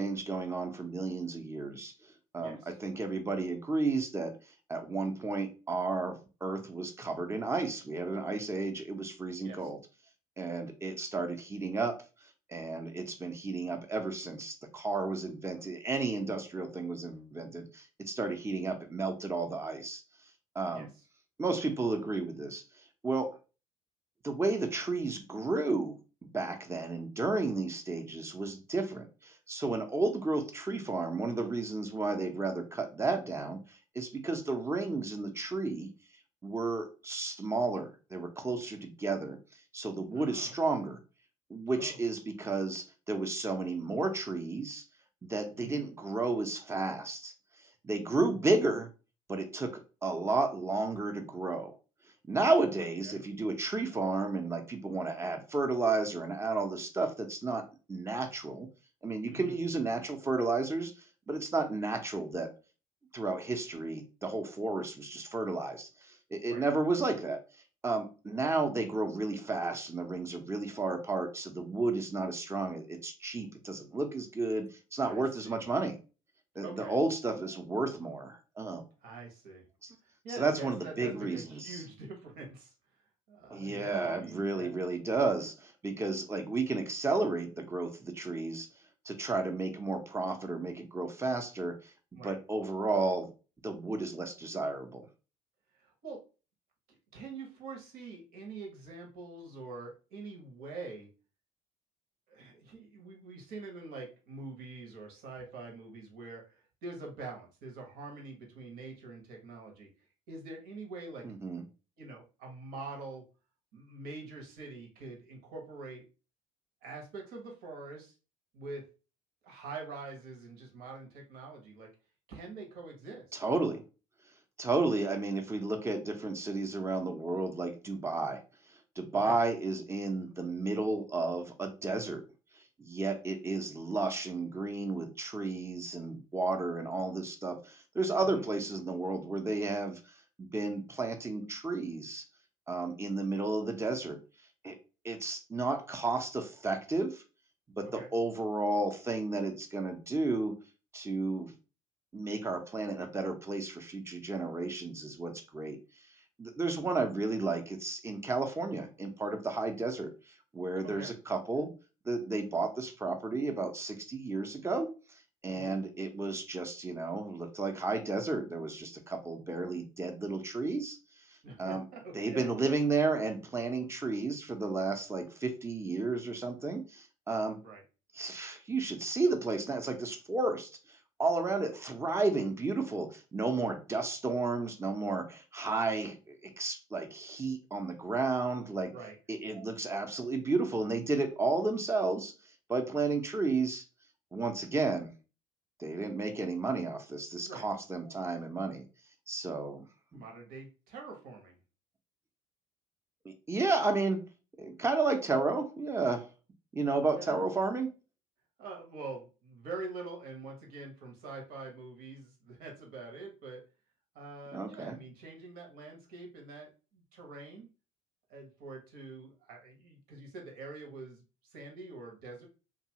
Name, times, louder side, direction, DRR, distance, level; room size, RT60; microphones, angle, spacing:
voice 1, 0.0-1.9 2.3-4.4 4.7-9.8 10.4-12.0 12.5-20.0 20.5-20.9 21.4-23.4 24.2-35.9 36.4-39.4 39.7-41.0 41.5-44.8 45.2-47.3 47.8-48.9 49.3-51.7 52.3-58.7 59.0-62.5 63.1-76.0 76.5-78.8 79.8-80.0 80.3-81.8 83.5-88.7 89.0-91.9 92.2-93.3 93.6-95.1 111.2-111.6 123.3-123.8 124.6-128.4 129.0-132.2 132.8-142.2 142.7-144.2 144.6-144.8 145.0-147.2 147.8-150.6 150.9-151.5 152.1-155.8 156.4-161.7 162.0-171.0 171.6-171.8 172.1-177.6 178.1-188.9 189.3-192.3 192.7-193.8 194.3-195.1 195.8-198.9 199.3-199.9 200.1-200.2 203.2-204.2 204.6-206.3 206.7-207.9 214.5-215.0, right 3 dB, 15° right, 5 dB, 0.7 m, -33 dB
voice 2, 2.4-2.7 9.4-9.7 20.7-20.9 40.1-40.8 41.7-42.0 45.5-45.9 52.8-53.2 59.3-59.6 66.5-66.6 75.0-75.6 76.6-76.9 79.0-79.7 80.0-82.7 83.3-84.7 92.2-92.3 95.7-96.2 97.1-101.1 102.3-109.9 110.3-111.3 112.0-113.2 113.7-116.0 116.8-118.1 118.5-118.9 119.4-121.9 122.3-123.4 129.2-129.4 138.2-138.5 147.9-148.1 160.8-161.1 165.5-165.8 171.4-172.5 177.6-177.8 188.9-189.2 197.4-197.6 200.1-201.6 203.8-203.9 206.8-207.5 208.6-213.6 214.1-217.7 218.3-222.5, right 3 dB, 65° right, 0 dB, 1.1 m, -45 dB
2.7 x 2.4 x 2.8 m, 0.32 s
hypercardioid pair, 75°, 16 cm